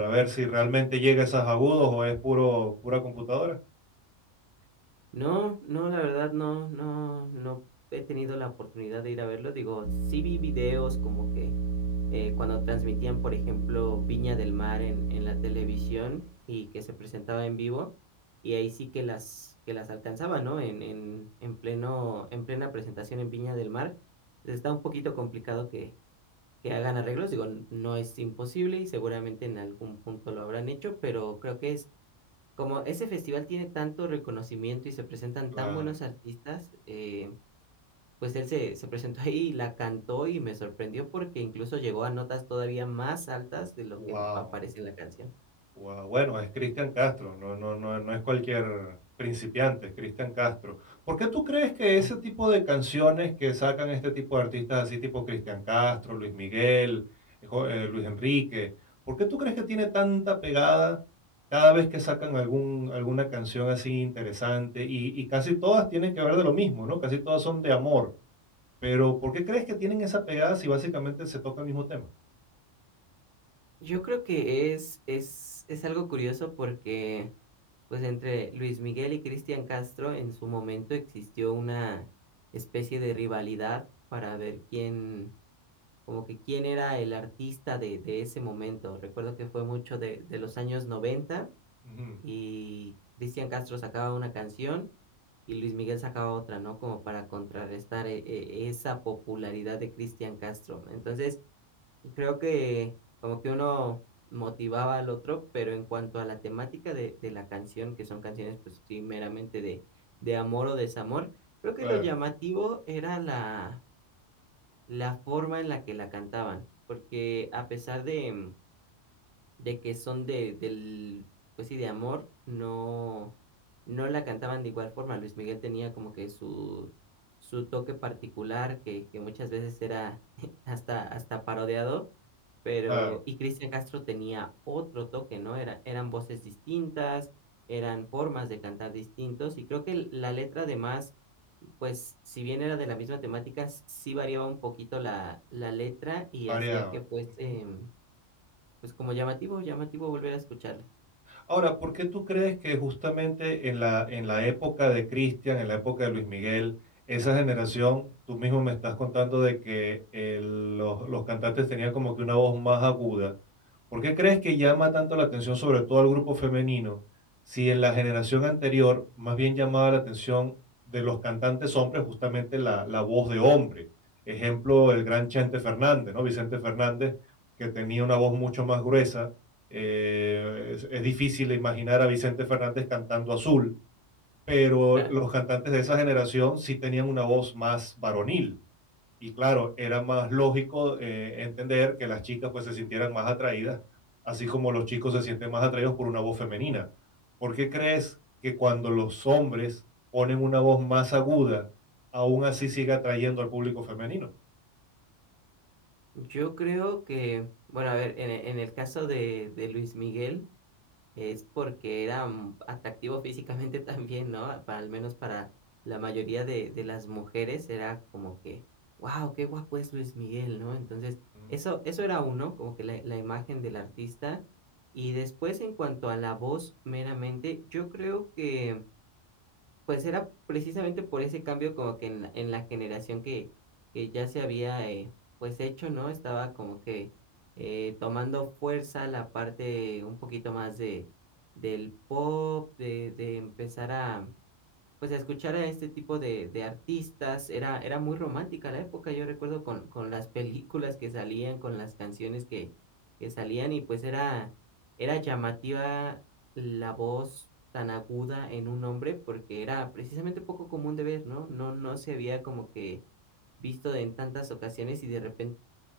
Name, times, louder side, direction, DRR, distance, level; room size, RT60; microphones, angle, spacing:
voice 1, 0.0-3.6 35.5-35.9 44.0-44.4 45.8-48.9 49.2-57.0 57.5-58.7 59.2-61.0 61.5-68.1 68.8-72.1 91.9-92.2 111.8-112.0 132.9-133.1 146.5-146.9 151.3-156.7 157.1-163.3 163.9-166.9 167.5-170.5 170.9-173.8 174.3-177.1 177.6-179.3 179.7-183.7 184.5-188.5 189.2-193.8 194.2-196.8 197.4-198.1 198.4-199.8 200.1-201.6 202.1-204.3, equal, 10° right, 0 dB, 0.6 m, -26 dB
voice 2, 5.1-7.6 7.9-11.5 12.1-16.2 16.5-17.9 18.4-23.9 24.4-25.9 26.6-31.8 32.6-36.6 36.9-37.3 38.2-45.3 52.0-52.1 73.8-77.3 77.9-82.0 82.5-83.8 84.1-85.3 86.1-86.2 86.5-91.5 92.2-92.9 93.2-94.9 95.5-101.3 102.2-102.9 103.2-104.0 104.3-108.5 108.9-109.8 110.2-111.3 111.6-113.8 114.9-116.6 116.9-118.5 119.6-121.2 121.6-123.3 123.9-126.9 127.4-132.0 132.6-137.3 137.7-141.1 141.6-147.9 148.8-150.8 184.9-185.1 206.1-207.5 207.7-210.4 211.2-215.5 215.9-218.6 219.0-221.1 221.5-224.4 224.9-228.8 229.9-230.2 230.5-233.4 233.9-235.1 235.4-237.1 237.6-241.0 241.6-244.3 245.0-252.7 253.2-254.5 255.0-256.1 256.6-257.4 257.7-263.0 263.6-265.5, right 4 dB, 60° right, 5 dB, 0.5 m, -33 dB
sound 1, 9.8-16.3, right 5 dB, 80° right, 0.9 m, -30 dB
2.3 x 2.2 x 2.8 m, 0.25 s
omnidirectional pair, 1.3 m